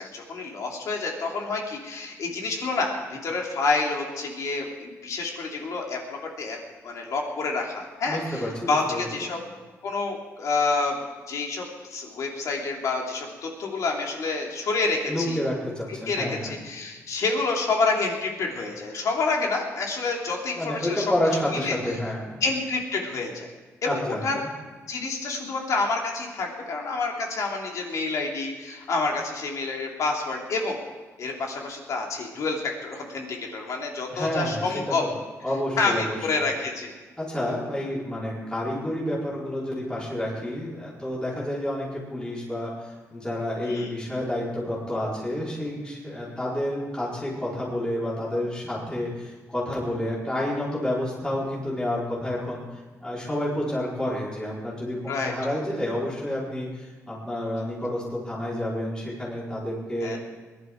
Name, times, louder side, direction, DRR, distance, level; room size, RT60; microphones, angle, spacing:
voice 1, 0.0-6.6 6.8-9.4 9.8-15.4 16.1-21.0 21.5-21.8 22.4-23.5 23.8-24.4 24.9-30.8 31.2-35.0 35.8-36.9 43.6-43.9 55.1-55.3 60.0-60.2, left 3 dB, 70° left, 0 dB, 3.0 m, -28 dB
voice 2, 8.1-9.3 15.1-16.5 20.6-22.4 23.8-24.5 34.1-34.7 35.0-35.1 35.4-36.2 37.2-60.2, left 1 dB, 15° left, -7 dB, 4.7 m, -29 dB
21.0 x 11.5 x 4.7 m, 1.3 s
cardioid pair, 110°, 6 cm